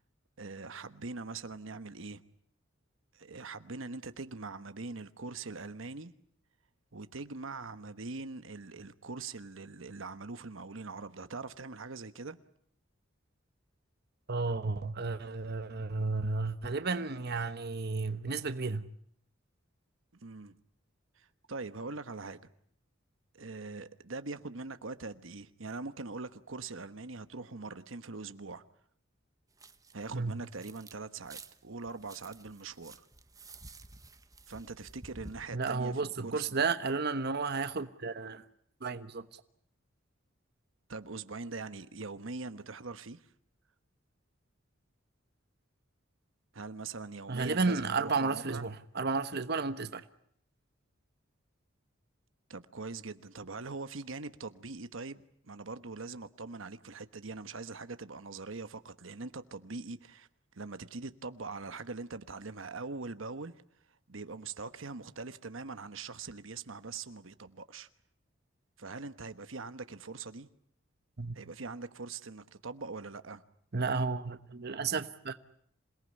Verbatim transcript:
آه، حبينا مثلا نعمل ايه؟ آه، حبينا ان انت تجمع ما بين الكورس الالماني وتجمع ما بين ال- الكورس اللي, اللي عملوه في المقاولين العرب ده. هتعرف تعمل حاجة زي كده؟ اه آه، غالبا يعني بنسبة كبيرة. مم. طيب هقول لك على حاجة. آه، ده بياخد منك وقت قد ايه؟ يعني انا ممكن اقول لك الكورس الالماني هتروحه مرتين في الاسبوع، هياخد منك مم. تقريبا ثلاث ساعات، قول اربع ساعات بالمشوار. فانت تفتكر الناحية لا، التانية هو في بص الكورس الكورس ده قالوا لنا ان هو هياخد آه، اسبوعين بالظبط. طب اسبوعين ده يعني يوميا بتحضر فيه؟ هل مثلا يوميا غالبا لازم اربع تروح مرات في الموقع؟ الاسبوع، اربع مرات في الاسبوع لمدة اسبوعين. طب كويس جدا. طب هل هو في جانب تطبيقي؟ طيب ما انا برضو لازم اطمن عليك في الحتة دي، انا مش عايز الحاجة تبقى نظرية فقط، لان انت التطبيقي لما تبتدي تطبق على الحاجة اللي انت بتعلمها اول باول بيبقى مستواك فيها مختلف تماما عن الشخص اللي بيسمع بس وما بيطبقش. فهل انت هيبقى في عندك الفرصة دي؟ هيبقى في عندك فرصة انك تطبق ولا لأ؟ لا، هو للاسف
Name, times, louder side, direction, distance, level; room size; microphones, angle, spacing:
voice 1, 0.4-2.2 3.1-6.1 6.9-12.4 20.2-20.5 21.2-22.5 23.3-28.6 29.9-33.0 34.5-36.5 40.9-43.3 46.5-48.6 52.5-60.3 60.5-63.6 63.9-67.9 68.8-70.5 71.3-73.4, right 3 dB, 80° right, 1.2 m, -42 dB
voice 2, 14.3-18.9 30.1-30.3 35.5-38.4 38.8-39.4 47.3-50.0 71.2-71.4 73.7-75.3, right 4 dB, 55° right, 1.1 m, -32 dB
sound 1, 29.5-31.0 31.2-35.5, right 3 dB, 20° right, 1.2 m, -52 dB
27.0 x 19.0 x 9.7 m
head